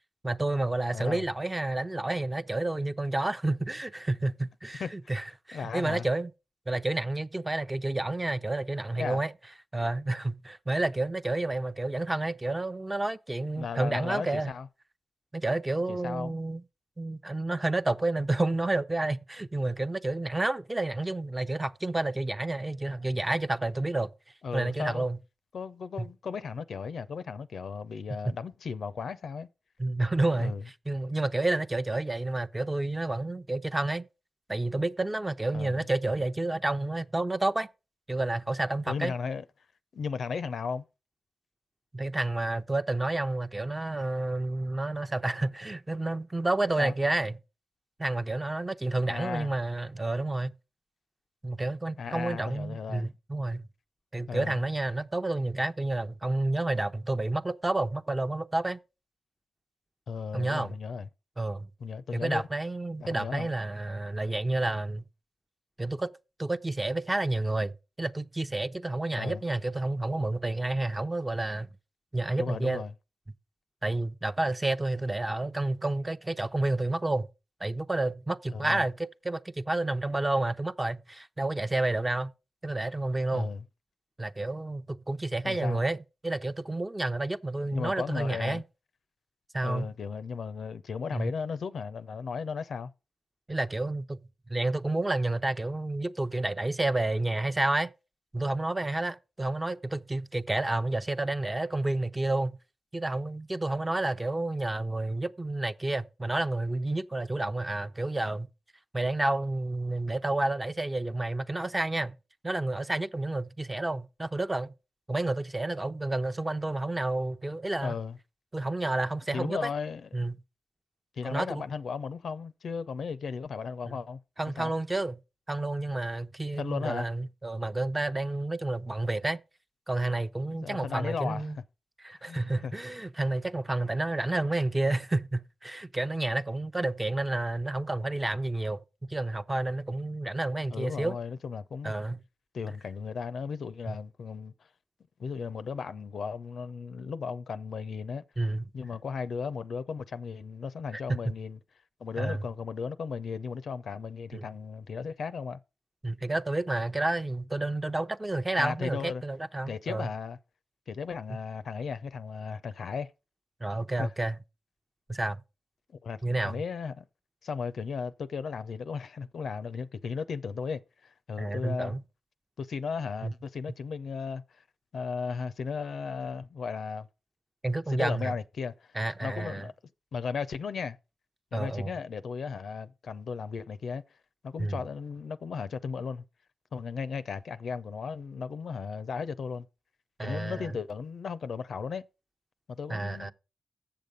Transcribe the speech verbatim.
Mà tôi mà gọi là xử lý À, lỗi ha, đánh lỗi thì nó chửi tôi như con chó. à Nhưng mà nó hả? chửi gọi là chửi nặng, nhưng chứ không phải là kiểu chửi giỡn nha, chửi là chửi nặng thiệt luôn À, ấy. Ờ. Mới là kiểu nó chửi như vậy mà kiểu dẫn thân ấy, kiểu nó nó nói chuyện là thượng là là đẳng lắm nói chuyện kìa. sao? Nó chửi kiểu Chuyện sao không? anh nó hơi nói tục ấy nên tôi không nói được cái ai, nhưng mà kiểu nó chửi nặng lắm, ý là nặng chứ là chửi thật chứ không phải là chửi giả nha. Ý, chửi thật chửi giả chửi thật là tôi biết được, con này là Ừ, chửi thật sao luôn. có có có có mấy thằng nó kiểu ấy nhỉ, có mấy thằng nó kiểu bị ờ, đắm chìm vào quá hay sao ấy. Ừ, đúng, đúng rồi. Ừ. Nhưng nhưng mà kiểu ý là nó chửi chửi vậy nhưng mà kiểu tôi nó vẫn kiểu chơi thân ấy, tại vì tôi biết tính nó mà kiểu như là Ờ. nó chửi chửi vậy chứ ở trong nó tốt, nó tốt ấy, kiểu gọi là khẩu xà tâm Ủa Phật nhưng mà ấy. thằng này, nhưng mà thằng đấy thằng nào không? Thì cái thằng mà tôi đã từng nói với ông là kiểu nó ờ, nó nó sao ta, nó, nó, nó tốt với tôi này Sao? kia ấy. Thằng mà kiểu nó nói chuyện thượng đẳng nhưng À, mà ờ đúng rồi. Mà kiểu quan- à, không quan à, tôi hiểu rồi, hiểu trọng. Ừ, rồi. đúng rồi. Kiểu, kiểu Ừ. thằng đó nha nó tốt với tôi nhiều cái, kiểu như là ông nhớ hồi đầu tôi bị mất laptop không, mất ba lô mất laptop ấy, ông Ờ, nhớ đúng rồi, tôi không? nhớ rồi. Ừ. Tôi nhớ, tôi Kiểu nhớ cái chứ. đợt đấy, Sao cái không đợt nhớ đấy không? là là dạng như là kiểu tôi có tôi có chia sẻ với khá là nhiều người. Ý là tôi chia sẻ chứ tôi không có nhờ ai giúp Ờ, nha, kiểu tôi không không có mượn tiền ai hay không có gọi là nhờ ai giúp đúng này rồi, đúng kia. rồi. Tại vì đợt đó là xe tôi thì tôi để ở công công cái cái chỗ công viên của tôi mất luôn. Tại lúc đó là mất chìa khóa Ờ. rồi, cái cái cái chìa khóa tôi nằm trong ba lô mà tôi mất rồi, đâu có chạy xe về được đâu, cái tôi để trong công viên luôn. Ờ. Là kiểu tôi cũng chia sẻ khá Nhưng nhiều người sao? ấy, ý là kiểu tôi cũng muốn nhờ người ta giúp mà tôi Nhưng mà nói ra có tôi hơi người ngại ấy. ờ, Sao? ờ, kiểu nhưng mà chỉ có mỗi Ừ. thằng đấy nó nó giúp hả? Nó, nó nói nó nói sao? Ý là kiểu tôi liền tôi cũng muốn là nhờ người ta kiểu giúp tôi kiểu đẩy đẩy xe về nhà hay sao ấy. Tôi không nói với ai hết á, tôi không có nói kiểu tôi chỉ kể, kể là ờ bây giờ xe tao đang để ở công viên này kia luôn, chứ tao không chứ tôi không có nói là kiểu nhờ người giúp này kia, mà nói là người duy nhất gọi là chủ động à, à kiểu giờ mày đang đâu để tao qua tao đẩy xe về giùm mày, mà kiểu nó ở xa nha, nó là người ở xa nhất trong những người chia sẻ luôn, nó Thủ Đức lận. Còn mấy người tôi chia sẻ nó ở gần gần xung quanh tôi mà không nào kiểu ý là Ờ, tôi không nhờ là không sẽ thì không đúng giúp ấy. rồi. Ừ. Thì Còn thằng đấy nó là tôi bạn thân của ông mà đúng không? Chứ còn mấy người kia thì có phải bạn thân của ông không? Hay thân thân sao? luôn chứ, thân luôn nhưng mà khi Thân luôn đó gọi hả? là ờ, mà người ta đang nói chung là bận việc ấy. Còn thằng này cũng chắc Sao một thân ai phần nấy là kiểu lo à? thằng này chắc một phần là tại nó rảnh hơn mấy thằng kia. Kiểu nó nhà nó cũng có điều kiện nên là nó không cần phải đi làm gì nhiều, chỉ cần học thôi nên nó cũng rảnh hơn mấy thằng Ừ, kia đúng xíu. rồi, nói chung là cũng Ờ. tùy hoàn cảnh của người ta nữa. Ví dụ như là ví dụ như là một đứa bạn của ông nó, lúc mà ông cần mười nghìn ấy, Ừ. nhưng mà có hai đứa, một đứa có một trăm nghìn, nó sẵn sàng cho ông mười nghìn, còn một đứa nó Ờ. còn còn một đứa nó có mười nghìn nhưng mà nó cho ông cả mười nghìn, thì Ừ. thằng thì nó sẽ khác không ạ? Ừ. Thì cái đó tôi biết mà, cái đó thì tôi đâu, đâu, đâu trách mấy người khác đâu, À mấy thì người khác tôi tôi đâu trách đâu. kể tiếp Ờ. à, kể tiếp cái thằng à, thằng ấy à, cái thằng à, thằng Khải ấy. Rồi, ok ok. Sao? Ủa, là Như thế thằng nào? đấy á, xong rồi kiểu như là tôi kêu nó làm gì nó cũng nó cũng làm được, kiểu, kiểu như nó tin tưởng tôi ấy. À, Ừ, tôi tin à, tưởng. tôi xin nó Ừ. hả, tôi xin nó chứng minh ờ, ờ, xin nó ờ, gọi là Căn cước công xin nó dân Gmail hả? này kia. À à Nó cũng à. mà Gmail chính luôn nha, Ờ Gmail chính ờ. á, để tôi á hả cần tôi làm việc này kia ấy. Nó cũng Ừ. cho, nó cũng hả cho tôi mượn luôn. Xong rồi ngay ngay cả cái ad game của nó nó cũng hả giao hết cho tôi luôn. Kiểu như nó tin À tưởng, nó không cần đổi mật khẩu luôn đấy. Mà tôi à cũng à.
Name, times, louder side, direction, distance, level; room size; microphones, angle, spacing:
voice 1, 0.2-6.3 6.7-9.3 9.7-14.5 15.3-16.6 17.0-24.1 24.5-25.2 26.0-26.1 29.8-30.5 30.9-34.0 34.5-37.7 38.1-39.1 41.9-47.4 48.0-50.5 51.4-53.7 54.1-58.8 60.3-60.7 61.4-61.7 62.1-65.0 65.8-66.1 66.4-67.7 68.0-71.7 72.1-72.8 73.8-77.3 77.6-82.3 82.6-83.5 84.2-86.0 86.2-88.6 89.5-89.8 91.1-91.3 93.5-94.2 94.5-97.9 98.3-102.6 102.9-108.5 108.9-112.1 112.4-114.7 115.1-117.9 118.5-119.7 120.1-120.4 121.2-121.6 123.9-124.0 124.4-125.2 125.5-129.4 129.9-131.6 132.0-138.8 139.1-141.2 141.8-142.2 143.9-144.0 148.4-148.7 150.9-151.3 152.2-152.4 154.3-154.5 156.0-160.1 163.6-164.4 165.1-165.4 166.2-166.6 171.4-172.0 173.2-173.3 177.6-178.4 179.0-179.7 181.5-181.9 184.6-184.8 190.2-190.8 192.9-193.3, right 2 dB, 25° right, 0.6 m, -30 dB
voice 2, 4.8-5.2 5.5-6.1 9.0-9.2 13.5-14.7 15.9-16.3 24.4-25.1 25.5-29.5 30.4-30.6 35.5-35.8 38.9-39.4 39.9-40.8 46.8-46.9 49.1-49.5 52.0-53.1 54.3-54.6 60.1-61.1 61.8-62.5 63.0-63.5 69.2-69.4 72.3-72.9 78.5-78.9 83.3-83.6 85.4-85.8 87.7-88.6 89.6-92.9 117.8-118.2 119.3-120.1 121.2-124.2 124.6-124.7 126.5-127.1 130.5-131.5 132.2-132.7 140.7-141.9 142.5-144.5 145.2-148.2 148.7-151.6 152.0-155.6 158.6-159.2 159.7-160.4 160.9-163.1 164.0-164.1 166.0-166.2 166.4-167.1 167.4-172.0 172.6-174.6 174.9-177.1 177.9-178.7 179.2-179.7 180.1-181.0 181.5-184.0 184.4-186.3 186.7-189.7 190.2-192.1 192.7-193.3, left 5 dB, 80° left, 0.4 m, -35 dB
7.4 x 6.8 x 5.1 m
cardioid pair, 45°, 0 cm